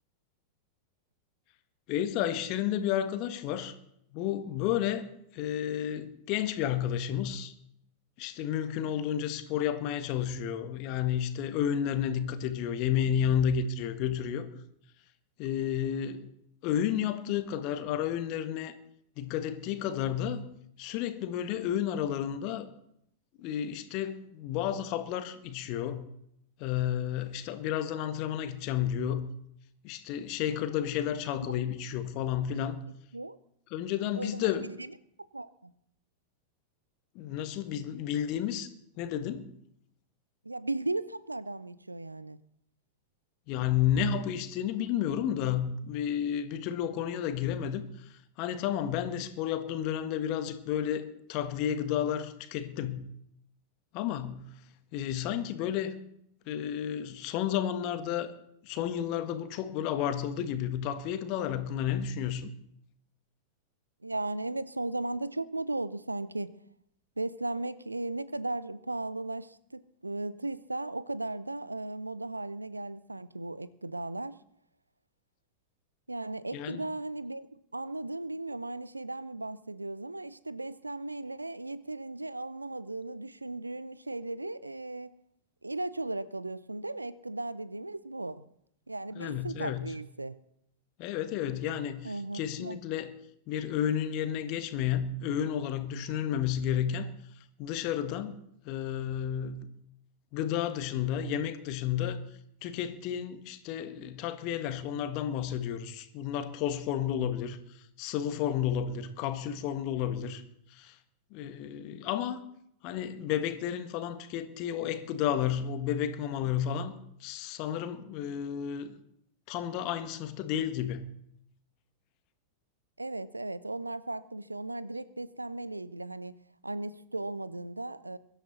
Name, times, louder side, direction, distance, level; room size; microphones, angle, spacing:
voice 1, 1.9-3.7 4.1-5.1 5.3-7.5 8.2-14.5 15.4-16.3 16.6-18.7 19.2-20.4 20.8-22.7 23.4-26.1 26.6-29.3 29.8-32.8 33.7-34.6 37.1-38.7 39.0-39.5 43.5-47.8 48.4-53.1 53.9-54.6 54.9-56.1 56.5-58.3 58.6-62.5 76.5-76.8 89.2-89.9 91.0-93.1 93.5-97.1 97.6-98.3 98.6-99.7 100.3-102.2 102.6-107.6 108.0-110.4 110.7-110.9 111.3-112.4 112.8-119.0 119.5-121.1, left 9 dB, 45° left, 1.5 m, -31 dB
voice 2, 34.2-34.9 35.3-35.7 40.4-42.4 64.0-66.5 67.2-74.4 76.1-77.5 77.7-85.1 85.6-88.5 88.9-90.4 92.0-92.8 123.0-126.4 126.6-128.2, right 2 dB, 85° right, 0.6 m, -36 dB
22.5 x 12.5 x 4.1 m
figure-of-eight pair, 90°, 0 cm